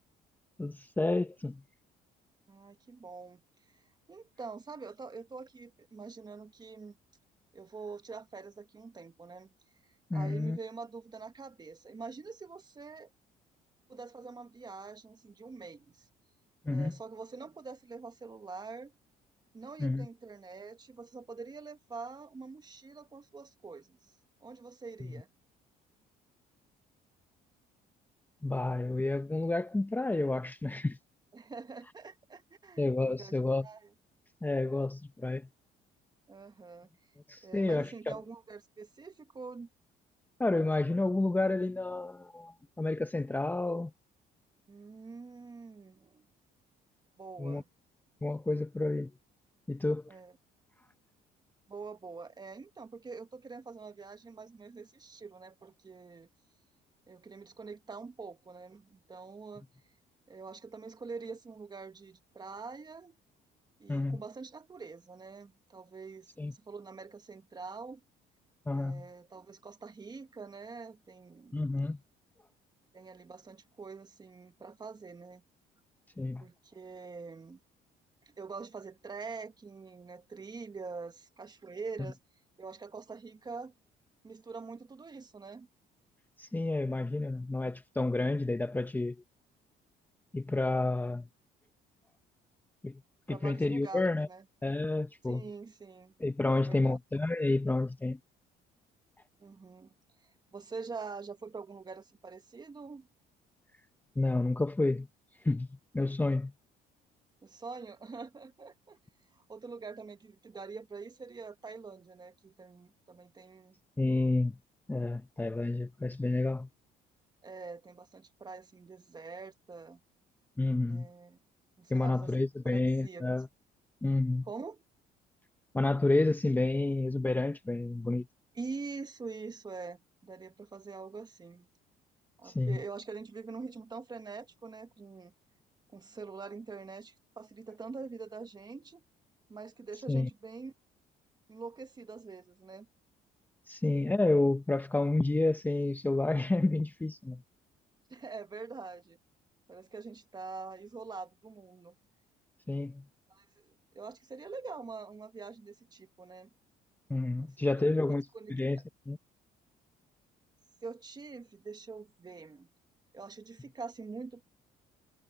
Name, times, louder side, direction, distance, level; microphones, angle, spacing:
voice 1, 0.6-1.6 10.1-10.6 16.6-16.9 19.8-20.1 28.4-31.0 32.8-33.7 34.4-35.5 37.3-38.2 40.4-43.9 47.4-47.6 48.2-49.1 49.7-50.0 63.9-64.2 66.4-66.5 68.7-69.1 71.5-72.0 76.2-76.4 86.4-89.2 90.3-91.3 92.8-93.0 93.3-94.3 94.6-95.4 96.2-98.2 104.2-105.1 105.4-105.7 105.9-106.5 114.0-114.6 114.9-116.7 120.6-121.1 121.9-123.5 124.0-124.5 125.7-128.3 132.4-132.8 140.1-140.3 143.7-147.4 152.7-153.0 157.1-159.2, left 2 dB, 10° left, 0.9 m, -30 dB
voice 2, 2.5-3.4 3.7-3.8 4.1-7.0 7.5-9.5 10.1-13.1 13.9-16.1 16.6-18.9 19.5-24.1 24.4-25.3 31.3-33.3 33.6-33.8 36.3-36.9 37.4-39.7 44.7-46.2 47.2-47.7 50.1-50.4 51.7-56.3 57.1-59.6 60.3-63.1 63.8-68.0 68.7-71.6 72.9-75.4 76.4-77.6 78.2-82.2 82.6-83.7 84.2-85.7 93.3-94.4 95.3-96.1 96.5-97.0 99.4-99.9 100.2-103.1 107.4-109.0 109.3-113.8 117.4-120.0 120.9-121.4 121.8-123.2 124.5-124.8 128.5-131.6 132.4-135.3 135.9-139.0 139.5-140.7 141.5-142.9 148.1-149.2 149.7-151.9 153.3-156.5 157.4-158.8 160.8-162.7 163.1-164.4, right 4 dB, 25° right, 1.6 m, -45 dB
cardioid pair, 110°, 17 cm